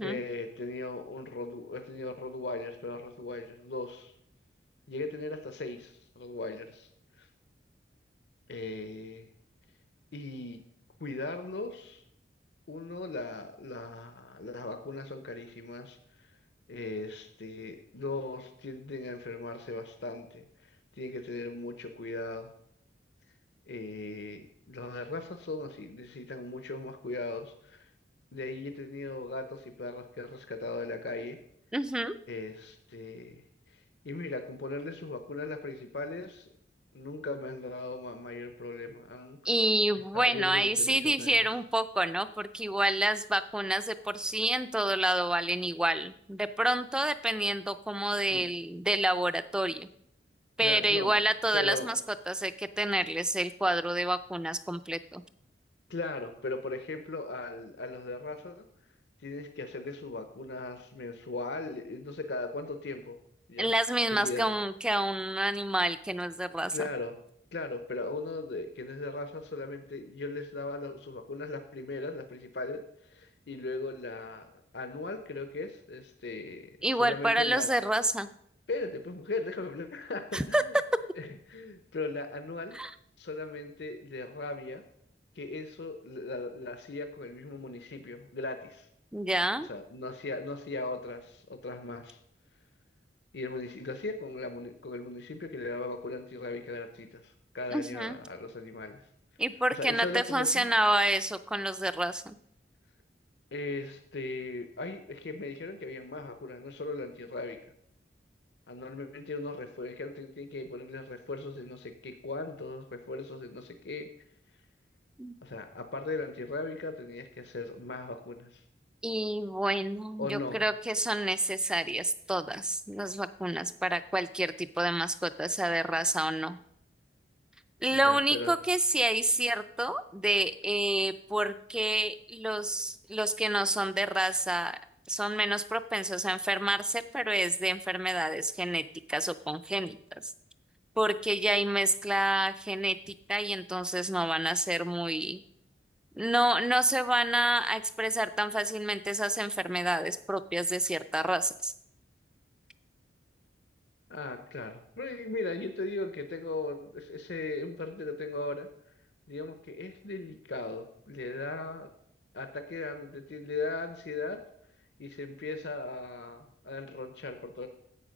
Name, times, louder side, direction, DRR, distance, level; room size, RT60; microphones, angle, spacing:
voice 1, 0.0-4.1 4.9-6.9 7.2-7.3 8.5-9.3 10.1-10.6 11.0-12.0 12.7-16.3 16.7-22.5 23.7-27.9 28.3-31.4 32.3-36.5 36.9-39.4 40.1-41.4 48.3-48.5 50.6-51.1 51.5-51.9 55.9-58.6 59.2-63.2 63.5-63.7 64.1-64.5 66.7-67.2 67.5-76.7 77.0-77.7 78.7-80.8 81.2-82.8 83.2-84.8 85.3-88.9 89.6-92.2 93.3-99.0 99.7-100.7 103.5-107.6 108.7-114.1 115.4-118.6 120.2-120.6 127.9-128.5 154.1-158.7 159.3-161.9 162.3-164.4 165.0-167.7, left 3 dB, 75° left, 8 dB, 0.8 m, -38 dB
voice 2, 31.7-32.1 39.4-49.9 50.6-52.0 52.3-55.2 63.6-66.8 76.8-78.3 80.3-80.6 82.7-82.9 89.1-89.7 97.7-98.2 99.4-102.4 115.2-115.3 119.0-126.6 127.8-134.8 135.1-140.0 141.0-145.4 146.2-151.7, right 1 dB, 5° right, 13 dB, 0.4 m, -29 dB
11.0 x 8.1 x 5.2 m, 0.72 s
head